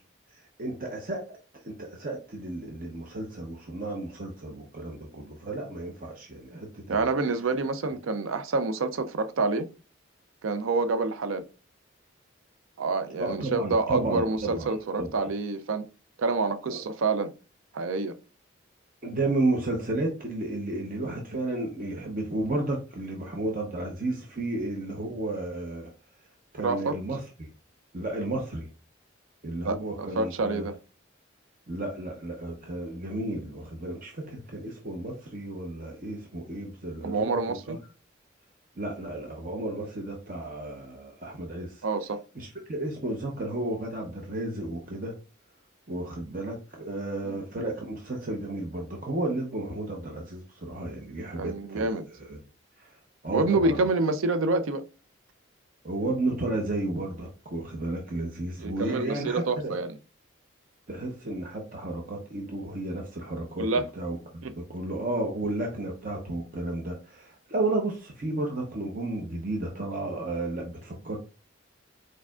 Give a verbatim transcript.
أنت أسأت أنت أسأت لل للمسلسل وصناع المسلسل والكلام ده كله، فلأ ما ينفعش يعني حتّة يعني أنا ال بالنسبة لي مثلًا كان أحسن مسلسل اتفرّجت عليه، كان هو جبل الحلال. آه، يعني آه أنا شايف طبعًا، ده أكبر طبعًا، مسلسل طبعًا، اتفرّجت طبعًا. عليه فَن، اتكلّم عن قصة فعلًا حقيقية. ده من المسلسلات اللي اللي اللي الواحد فعلًا يحب، وبرضك لمحمود عبد العزيز في اللي هو كان رأفت؟ المصري، لأ المصري، اللي لأ، هو ما كان، اتفرّجتش عليه ده. لأ، لأ، لأ، كان جميل واخد بالك، مش فاكر كان اسمه المصري والّا إيه اسمه إيه، بس أبو عمر الراجل كان المصري؟ طالع. لأ، لأ، لأ، أبو عمر المصري ده بتاع أحمد عز. آه صح. مش فاكر اسمه بالضبط، كان هو وغادة عبد الرازق وكده، واخد بالك. آآ، فلأ كان مسلسل جميل برضك، هو النجم محمود عبد العزيز بصراحة يعني ليه حاجات. كان جامد. آه وابنه طبعًا. بيكمّل المسيرة دلوقتي بقى. هو ابنه طالع زيه برضك واخد بالك، لذيذ، بيكمّل ويعني مسيرة تحفة حتى يعني. تحس إن حتى حركات إيده هي نفس الحركات كلّها. وبتاع والكلام ده كله، آه، واللكنة بتاعته والكلام ده. لا والله بص، في برضك نجوم جديدة طالعة، آه، لا بتفكر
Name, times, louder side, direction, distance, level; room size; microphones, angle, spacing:
voice 1, 0.3-1.4 1.6-7.1 13.2-15.1 16.7-16.8 19.0-25.9 26.5-27.2 27.9-28.7 29.4-30.7 31.7-37.8 38.8-41.8 42.4-45.1 45.9-51.9 52.3-52.4 52.8-53.0 53.2-53.9 55.8-59.7 60.9-63.7 63.9-71.2, right 2 dB, 40° right, 0.8 m, -33 dB
voice 2, 6.9-9.7 10.4-11.4 12.8-15.8 16.2-17.3 17.7-18.1 26.6-27.0 29.6-30.7 37.0-37.8 41.8-42.2 47.2-47.4 51.4-52.0 53.3-54.8 58.6-60.0 63.6-63.9 64.4-64.5, right 3 dB, 85° right, 0.5 m, -27 dB
4.7 x 4.6 x 2.3 m
head